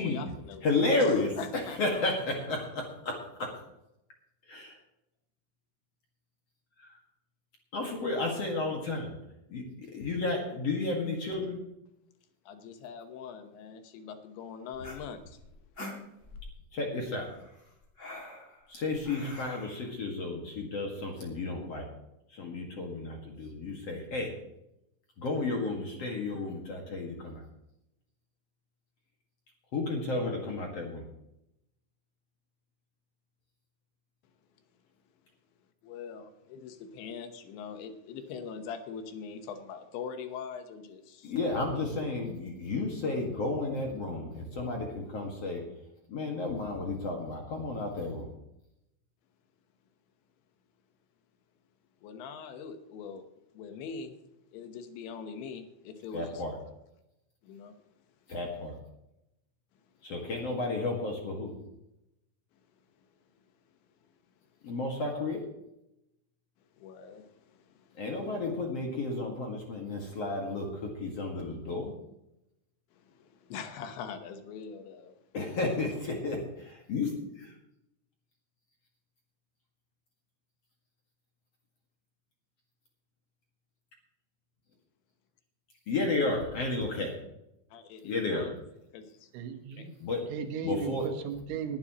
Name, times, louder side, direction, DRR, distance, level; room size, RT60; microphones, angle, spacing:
voice 1, 0.0-0.7 1.0-1.8 12.5-15.4 35.8-41.4 41.7-42.0 52.0-53.3 53.5-54.2 54.5-56.4 57.4-57.8 66.8-68.0 72.9-75.2 87.7-88.5 88.9-89.3 89.8-89.9, left 6 dB, 75° left, 8 dB, 3.3 m, -43 dB
voice 2, 0.6-3.1 4.5-4.8 6.8-6.9 7.7-9.1 9.5-11.6 16.7-17.3 18.7-21.9 22.3-24.3 25.2-27.4 29.7-31.0 41.2-45.6 46.1-48.3 56.1-56.6 58.3-58.8 60.0-61.5 64.6-65.4 68.0-71.9 75.3-77.5 85.9-87.1 88.0-88.5 90.0-90.2 90.6-91.0, left 2 dB, 55° left, 0 dB, 1.8 m, -32 dB
sound 1, 14.7-16.6 17.2-19.9, left 1 dB, 35° left, 1.1 m, -45 dB
voice 3, 89.3-89.9 90.3-91.8, right 5 dB, 90° right, 6 dB, 4.0 m, -35 dB
20.0 x 11.5 x 3.1 m, 0.85 s
omnidirectional pair, 5.7 m